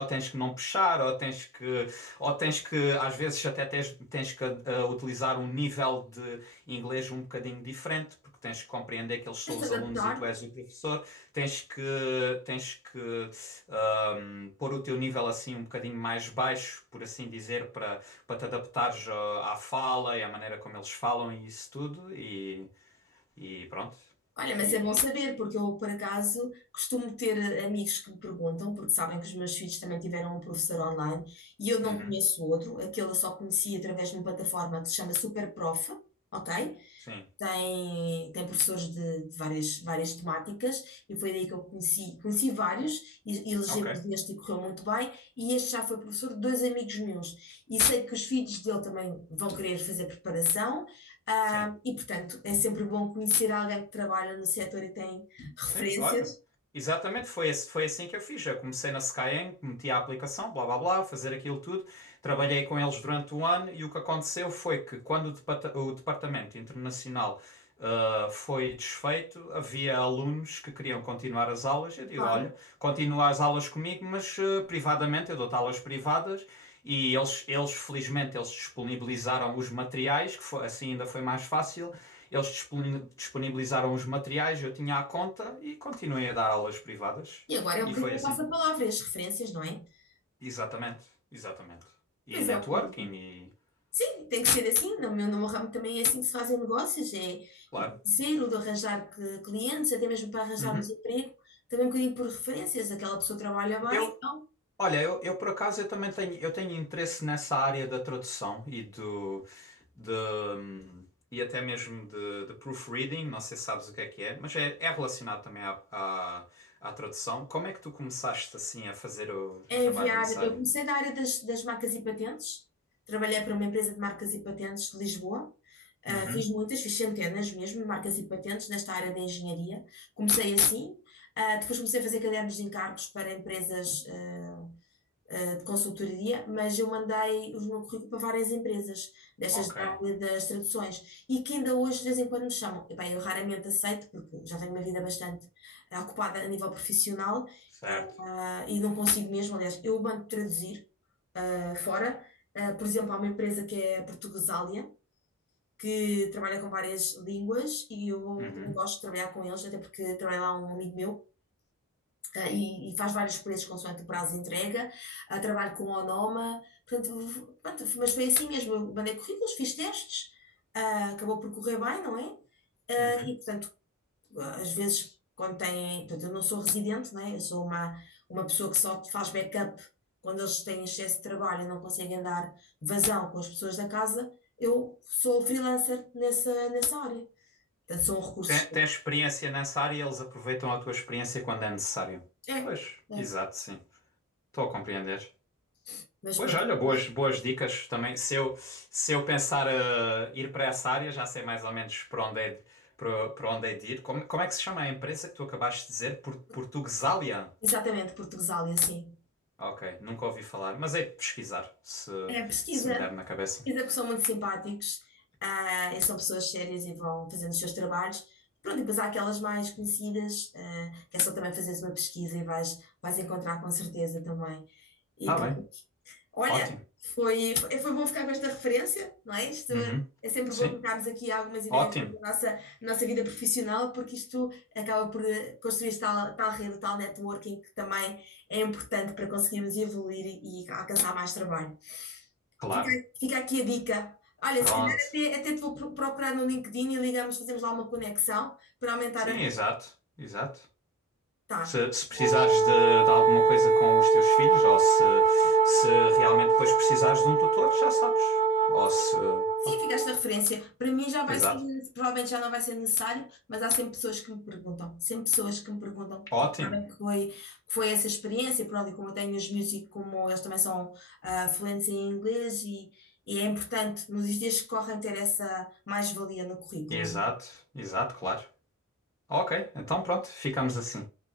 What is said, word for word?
tens que não puxar, ou tens que, ou tens que, às vezes até tens, tens que uh, utilizar um nível de inglês um bocadinho diferente, porque tens que compreender que eles são Tens os de alunos e tu adaptar. és o professor, tens que, tens que um, pôr o teu nível assim um bocadinho mais baixo, por assim dizer, para, para te adaptares à, à fala e à maneira como eles falam e isso tudo, e, e pronto. Olha, mas é bom saber, porque eu, por acaso, costumo ter amigos que me perguntam, porque sabem que os meus filhos também tiveram um professor online, e eu não Uhum. conheço outro, aquele eu só conheci através de uma plataforma que se chama SuperProf, ok? Sim. Tem, tem professores de, de várias, várias temáticas, e foi daí que eu conheci, conheci vários, e, e elegemos Ok. este e correu muito bem, e este já foi professor de dois amigos meus, e sei que os filhos dele também vão querer fazer preparação, Sim. ah, e portanto é sempre bom conhecer alguém que trabalha no setor e tem Sim, claro. referências. Exatamente, foi, esse- foi assim que eu fiz. Eu comecei na Skyeng, meti a aplicação, blá blá blá, fazer aquilo tudo. Trabalhei com eles durante um ano e o que aconteceu foi que quando o, depart- o departamento internacional ah, foi desfeito, havia alunos que queriam continuar as aulas. Eu digo, olha, Claro, continua as aulas comigo, mas ah, privadamente, eu dou-te aulas privadas. E eles, eles, felizmente, eles disponibilizaram os materiais, que foi, assim ainda foi mais fácil. Eles disponi- disponibilizaram os materiais, eu tinha a conta e continuei a dar aulas privadas. e agora é um E foi bocadinho a assim. passa-palavra, as referências, não é? Exatamente, exatamente. E Pois é, networking e... sim, tem que ser assim. No meu, no meu ramo também é assim que se fazem negócios. É o de Claro. ser, o de arranjar que- clientes, até mesmo para arranjarmos Uhum. emprego, também um bocadinho por referências. Aquela pessoa trabalha bem, Eu, então. olha, eu, eu por acaso eu também tenho, eu tenho interesse nessa área da tradução e do, de, hum, e até mesmo de, de proofreading, não sei se sabes o que é que é, mas é, é relacionado também à, à, à tradução. Como é que tu começaste assim a fazer o, a É trabalhar enviar. nessa Eu área? comecei na área das, das marcas e patentes. Trabalhei para uma empresa de marcas e patentes de Lisboa. Ah, fiz Uhum, muitas, fiz centenas mesmo, marcas e patentes nesta área da engenharia. Comecei assim. Ah, depois comecei a fazer cadernos de encargos para empresas ah, ah, de consultoria, mas eu mandei o meu currículo para várias empresas destas ok. da área das traduções e que ainda hoje de vez em quando me chamam. Epá, eu raramente aceito, porque já tenho uma vida bastante ah, ocupada a nível profissional, Certo. ah, e não consigo mesmo. Aliás, eu mando traduzir ah, fora. Ah, por exemplo, há uma empresa que é a Portuguesália, que trabalha com várias línguas e eu também Uhum, gosto de trabalhar com eles, até porque trabalha lá um amigo meu, ah, e, e faz vários preços consoante o prazo de entrega. Ah, trabalho com o Onoma, portanto, pronto, mas foi assim mesmo. Eu mandei currículos, fiz testes, ah, acabou por correr bem, não é? Ah, e uhum, portanto, às vezes, quando têm. Portanto, eu não sou residente, não é? Eu sou uma, uma pessoa que só faz backup quando eles têm excesso de trabalho e não conseguem dar vazão com as pessoas da casa. Eu sou freelancer nessa, nessa área. Portanto, sou um recurso Tem, externo. tens experiência nessa área e eles aproveitam a tua experiência quando é necessário. É, Pois, é. exato, sim. Estou a compreender. Mas Pois pronto. olha, boas, boas dicas também. Se eu, se eu pensar uh, ir para essa área, já sei mais ou menos para onde é de, para, para onde é de ir. Como, como é que se chama a empresa que tu acabaste de dizer? Por, Portuguesália? Exatamente, Portuguesália, sim. Ok, nunca ouvi falar, mas é de pesquisar, se, É, se me der pesquisa. na cabeça. Pesquisa porque são muito simpáticos, ah, e são pessoas sérias e vão fazendo os seus trabalhos. Pronto, e depois há aquelas mais conhecidas, ah, que é só também fazeres uma pesquisa e vais, vais encontrar com certeza também. E Tá bem, pronto. Olha, ótimo. foi, foi foi bom ficar com esta referência, não é? Isto Uhum, é sempre bom sim, trocarmos aqui algumas ideias ótimo. da nossa, da nossa vida profissional, porque isto acaba por eh, construir tal, tal rede, tal networking que também é importante para conseguirmos evoluir e, e alcançar mais trabalho. Fica, Claro. fica aqui a dica. Olha, se calhar Pronto. até, até te vou pro- procurar no LinkedIn e ligamos, fazemos lá uma conexão para aumentar a Sim, rede. exato, exato. Tá. Se, se precisares de, de alguma coisa com os teus filhos, ou se, se realmente depois precisares de um tutor, já sabes. Ou se. Sim, ficaste a referência. Para mim já vai ser, Exato. provavelmente já não vai ser necessário, mas há sempre pessoas que me perguntam, sempre pessoas que me perguntam, porque Ótimo. sabem que foi, que foi essa experiência, pronto, e como eu tenho os meus e como eles também são ah, fluentes em inglês e, e é importante nos dias que correm ter essa mais-valia no currículo. Exato, exato, claro. Ok, então pronto, ficamos assim.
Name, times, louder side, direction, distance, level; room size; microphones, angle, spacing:
voice 1, 0.0-8.1 8.4-22.7 23.4-23.9 24.6-24.8 31.8-31.9 37.1-37.2 43.7-44.0 51.5-51.6 55.6-56.3 56.7-72.5 72.8-87.4 87.8-88.4 90.4-91.0 91.3-91.8 92.3-93.5 97.7-97.9 100.6-100.8 103.9-104.1 104.8-111.0 111.3-119.7 119.9-120.5 126.1-126.4 139.5-139.9 147.8-148.1 158.4-158.8 173.0-173.3 188.5-192.2 192.6-193.8 194.5-195.3 196.4-207.5 209.6-212.4 212.7-213.7 225.3-225.6 226.5-226.7 229.7-230.0 230.5-230.7 231.7-232.1 242.6-242.9 244.6-244.9 249.2-249.9 250.2-250.7 251.6-258.4 258.7-259.5 261.3-261.6 266.3-266.8 276.9-278.5 279.3-281.1, left 1 dB, 15° left, 0.7 m, -32 dB
voice 2, 9.5-10.3 24.4-36.0 36.3-37.0 37.4-56.3 72.2-72.5 87.5-89.9 92.3-93.1 93.9-104.4 119.7-122.6 123.1-134.8 135.3-150.8 151.3-154.9 155.8-161.2 162.3-170.3 170.7-172.4 172.9-173.7 174.3-175.1 175.4-179.9 180.2-182.5 182.8-187.2 187.9-188.6 192.5-192.7 193.1-193.3 195.9-196.6 207.6-209.2 212.3-213.1 213.7-215.0 215.4-218.2 218.6-224.6 225.2-225.5 226.1-226.7 227.1-229.9 230.2-242.2 242.7-244.2 244.4-248.5 248.8-249.5 251.5-251.8 259.7-266.3 266.7-277.2, left 4 dB, 45° left, 0.7 m, -31 dB
Wind instrument woodwind instrument, 252.2-260.2, right 5 dB, 35° right, 0.5 m, -22 dB
2.8 x 2.6 x 2.4 m
head